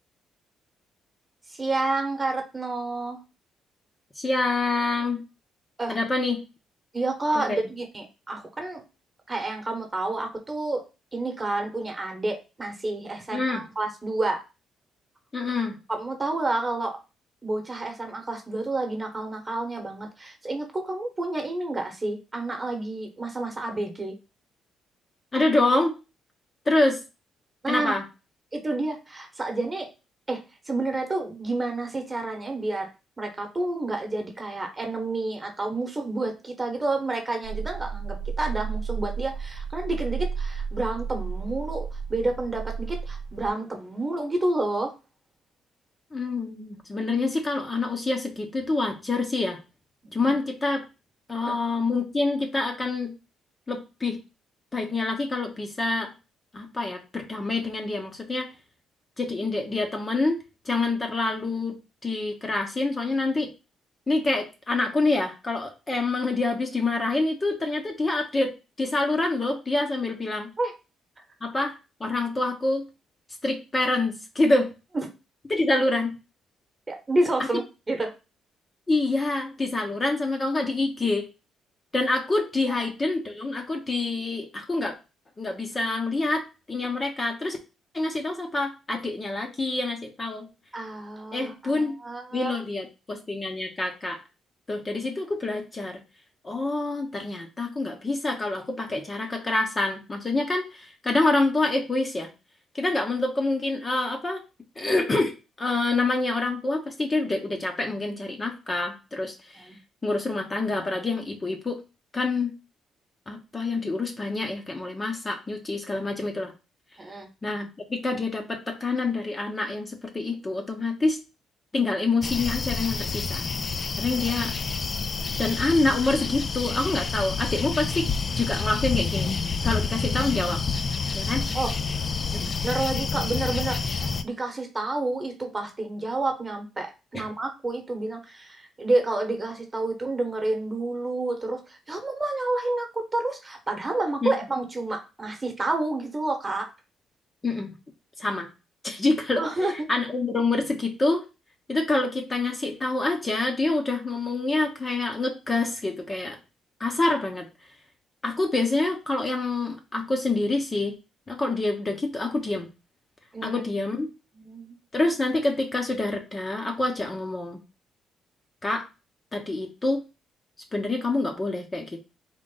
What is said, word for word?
Siang, Kak Retno. Siang. Eh, Ada apa nih? iya Kak, Tumben. jadi gini, aku kan kayak yang kamu tahu, aku tuh ini kan punya adik masih S M A Hmm. kelas dua. Mm-mm. Kamu tahu lah kalau bocah S M A kelas dua tuh lagi nakal-nakalnya banget. Seingatku kamu punya ini nggak sih, anak lagi masa-masa A B G? Ada dong. Terus, Nah, kenapa? itu dia. Sakjane, eh sebenarnya tuh gimana sih caranya biar mereka tuh nggak jadi kayak enemy atau musuh buat kita gitu loh. Mereka aja nggak nganggap kita adalah musuh buat dia, karena dikit-dikit berantem mulu, beda pendapat dikit berantem mulu gitu loh. Hmm. Sebenarnya sih kalau anak usia segitu itu wajar sih ya. Cuman kita eh, mungkin kita akan lebih baiknya lagi kalau bisa apa ya berdamai dengan dia. Maksudnya jadiin dia, dia temen, jangan terlalu dikerasin. Soalnya nanti ini kayak anakku nih ya. Kalau emang dia habis dimarahin itu ternyata dia update di saluran loh. Dia sambil bilang apa orang tuaku strict parents gitu. Itu di saluran. Ya, di Aku sosmed gitu. iya di saluran sama kalau nggak di I G. Dan aku di hidden dong. Aku di aku nggak nggak bisa ngeliat tinggal mereka. Terus yang ngasih tahu siapa? Adiknya lagi yang ngasih tahu. Eh Ah, bun, ini lo lihat postingannya kakak. Tuh dari situ aku belajar. Oh ternyata aku nggak bisa kalau aku pakai cara kekerasan. Maksudnya kan kadang orang tua egois ya. Kita nggak menutup kemungkin eh, apa eh, namanya orang tua pasti dia udah udah capek mungkin cari nafkah, terus ngurus rumah tangga, apalagi yang ibu-ibu kan apa yang diurus banyak ya kayak mulai masak, nyuci segala macam itulah. mm, Nah, ketika dia dapat tekanan dari anak yang seperti itu, otomatis tinggal emosinya aja kan yang tersisa. Kadang dia dan anak umur segitu, aku nggak tahu, adikmu pasti juga ngelakuin kayak gini. Kalau dikasih tahu jawab, ya kan? oh bener lagi Kak, bener-bener dikasih tahu itu pasti jawab, nyampe mamaku itu bilang, Dek kalau dikasih tahu itu dengerin dulu, terus ya mama nyalahin aku terus, padahal mamaku Hmm, emang cuma ngasih tahu gitu loh Kak. mm-mm, sama. Jadi kalau anak umur-umur segitu, itu kalau kita ngasih tahu aja, dia udah ngomongnya kayak ngegas gitu, kayak kasar banget. Aku biasanya kalau yang aku sendiri sih, nah kalau dia udah gitu, aku diam. Aku Hmm. diam, terus nanti ketika sudah reda, aku ajak ngomong, Kak, tadi itu sebenarnya kamu nggak boleh kayak gitu.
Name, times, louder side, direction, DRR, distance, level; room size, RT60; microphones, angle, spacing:
voice 1, 1.5-3.2 5.8-6.0 6.9-8.8 9.3-10.8 11.1-14.4 15.9-17.0 17.4-24.1 27.6-27.9 28.5-29.9 30.3-32.9 33.2-44.9 50.0-50.3 51.4-51.5 70.6-70.7 74.9-75.1 76.9-77.6 77.9-78.1 82.7-82.8 90.7-92.6 109.6-109.8 117.0-117.3 124.2-124.3 131.5-131.7 132.4-146.7 149.4-149.7 163.3-163.6 164.3-164.8, right 2 dB, 25° right, 3 dB, 1.1 m, -29 dB
voice 2, 4.2-5.2 5.9-6.4 7.4-7.6 13.3-13.6 15.3-15.8 25.3-25.9 26.7-27.0 27.7-28.0 46.1-49.6 50.1-50.9 51.3-53.1 53.7-54.2 54.7-56.1 56.5-58.5 59.2-60.4 60.6-61.8 62.0-63.5 64.1-70.5 71.4-72.9 73.4-74.7 75.5-76.2 78.9-81.3 81.9-84.9 85.4-87.6 87.9-90.5 91.3-92.0 92.3-94.2 94.7-96.0 96.4-102.3 102.7-104.4 104.8-109.7 110.0-111.8 112.1-112.5 113.3-116.5 117.4-121.2 121.7-123.5 124.0-124.5 125.4-128.1 128.3-129.3 129.6-130.6 131.1-131.5 132.4-132.5 137.1-137.3 144.2-144.3 147.4-147.7 148.2-148.5 148.8-149.4 149.9-151.2 151.7-156.4 156.8-157.5 158.2-160.9 161.3-162.7 163.4-164.1 164.9-167.6 168.6-168.8 169.3-170.0 170.7-172.0, left 2 dB, 25° left, 3 dB, 0.8 m, -26 dB
sound 1, 37.4-43.5, right 6 dB, 60° right, 0.7 m, -33 dB
sound 2, 122.2-134.2, left 5 dB, 45° left, 0.4 m, -28 dB
3.7 x 2.5 x 3.8 m, 0.29 s
cardioid pair, 90°, 0 cm